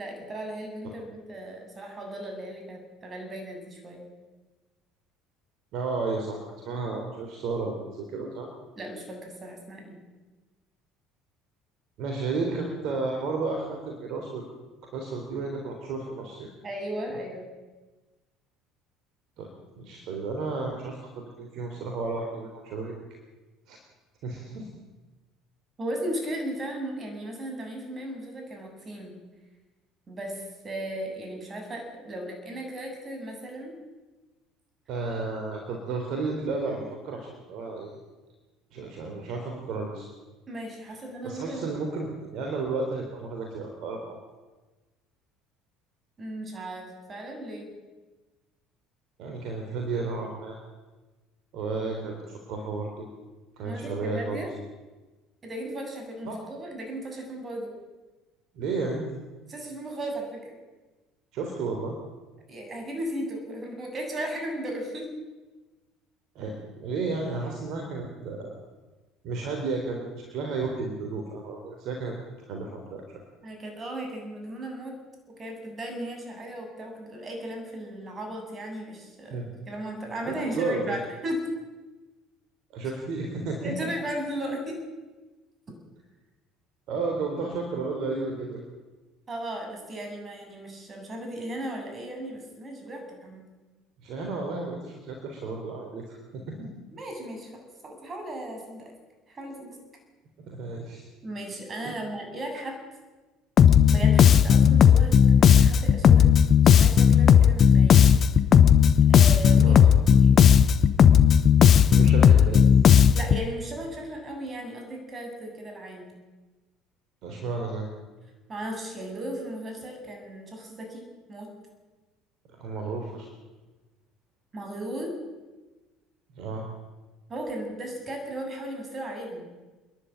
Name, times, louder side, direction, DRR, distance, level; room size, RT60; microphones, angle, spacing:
voice 1, 0.0-4.1 8.8-10.0 16.6-17.5 25.8-29.2 30.1-33.7 40.5-41.7 46.2-47.7 53.6-54.5 55.4-57.7 59.5-60.6 62.5-65.1 73.4-74.9 75.4-79.4 79.7-81.4 83.6-84.8 89.3-93.4 96.9-97.5 97.8-98.9 99.3-99.8 101.2-102.8 103.9-106.3 106.6-108.0 109.1-110.3 113.1-116.1 118.5-121.5 124.5-125.1 127.3-129.5, right 1 dB, 35° right, 3 dB, 7.8 m, -36 dB
voice 2, 5.7-8.5 12.0-14.5 14.9-16.5 19.4-19.5 19.8-22.9 23.7-23.8 24.2-24.7 34.9-38.0 38.7-40.1 41.2-44.0 49.2-50.6 51.5-53.1 53.6-54.5 56.3-56.4 58.5-59.0 61.3-61.9 66.4-68.5 69.2-72.1 72.5-73.2 79.3-79.5 80.3-81.0 82.7-83.9 86.9-88.6 94.0-96.7 100.4-101.0 101.8-102.0 109.6-109.9 111.7-112.6 117.2-117.9 122.5-123.3 126.3-126.6, right 3 dB, 60° right, 2 dB, 3.7 m, -32 dB
Bass guitar, 103.6-113.5, left 8 dB, 45° left, 1.1 m, -16 dB
27.5 x 11.5 x 8.9 m, 1.2 s
hypercardioid pair, 65°, 0 cm